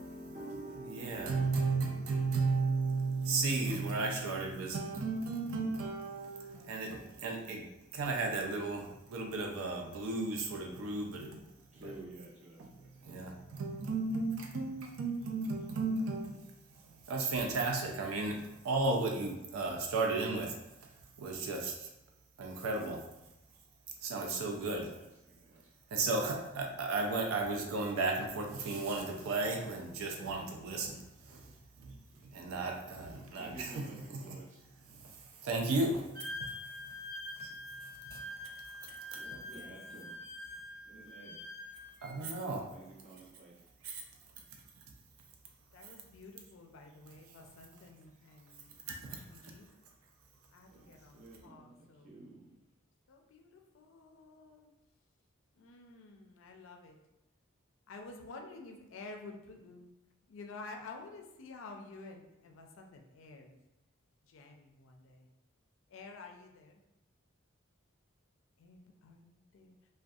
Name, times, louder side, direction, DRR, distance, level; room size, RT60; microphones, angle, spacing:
voice 1, 0.0-3.8 6.4-6.7 7.0-7.2 11.7-13.1 24.8-24.9 25.2-25.6 32.1-32.6 33.1-34.6 39.1-40.2 40.8-41.4 42.1-43.6 50.8-50.9 51.2-52.6, right 1 dB, 35° right, -5 dB, 0.5 m, -51 dB
voice 2, 0.8-7.7 7.9-11.4 11.8-12.0 12.6-20.6 21.2-21.9 22.4-23.0 24.0-25.0 25.9-32.0 32.2-34.4 34.9-36.6 36.8-36.9 37.4-37.5 37.8-38.5 38.8-39.2 42.0-42.7 43.8-44.0 45.8-45.9 48.9-49.5, right 3 dB, 85° right, 1 dB, 0.4 m, -35 dB
Wind instrument woodwind instrument, 36.1-42.1, left 1 dB, 20° left, 0.5 m, -45 dB
voice 3, 45.7-49.7 50.5-52.1 53.1-54.7 55.5-57.0 57.9-59.9 60.3-63.6 64.2-65.3 65.9-66.8 68.6-69.8, left 3 dB, 70° left, 3 dB, 0.4 m, -51 dB
2.6 x 2.2 x 2.3 m, 0.92 s
head